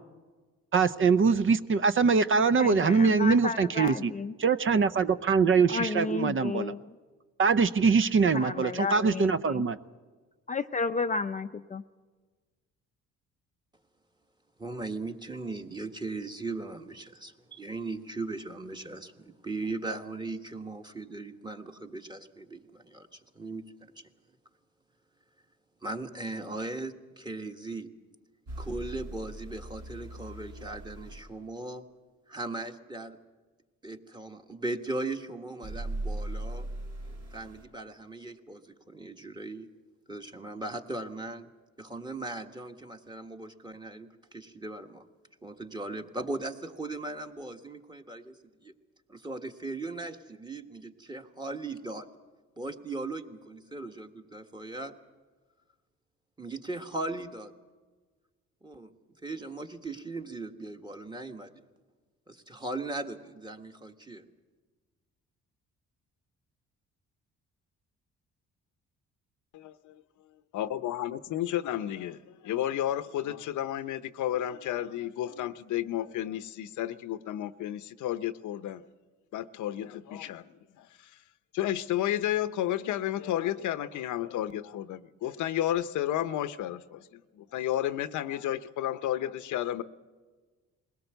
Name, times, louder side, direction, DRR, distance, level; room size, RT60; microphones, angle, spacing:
voice 1, 0.7-3.9 4.4-6.7 7.4-9.8, right 5 dB, 45° right, 13 dB, 0.7 m, -23 dB
voice 2, 2.3-4.4 5.7-6.9 8.3-9.7 10.5-11.8, left 4 dB, 25° left, 8 dB, 0.5 m, -33 dB
voice 3, 14.6-24.0 25.8-27.9 28.6-31.8 32.3-33.2 33.8-36.7 37.3-39.7 40.1-41.5 41.8-45.0 45.4-48.4 48.6-48.7 49.1-52.1 52.6-54.9 56.4-57.5 58.6-58.9 59.2-61.5 62.3-64.2, right 2 dB, 15° right, 5 dB, 1.5 m, -38 dB
sound 1, 28.5-31.3 35.6-37.7, right 1 dB, 75° right, 4.9 m, -39 dB
voice 4, 69.5-70.0 70.5-78.8 79.3-80.5 80.8-81.1 81.5-89.8, left 12 dB, 75° left, 13 dB, 0.8 m, -32 dB
21.5 x 17.5 x 8.0 m, 1.4 s
cardioid pair, 90°, 30 cm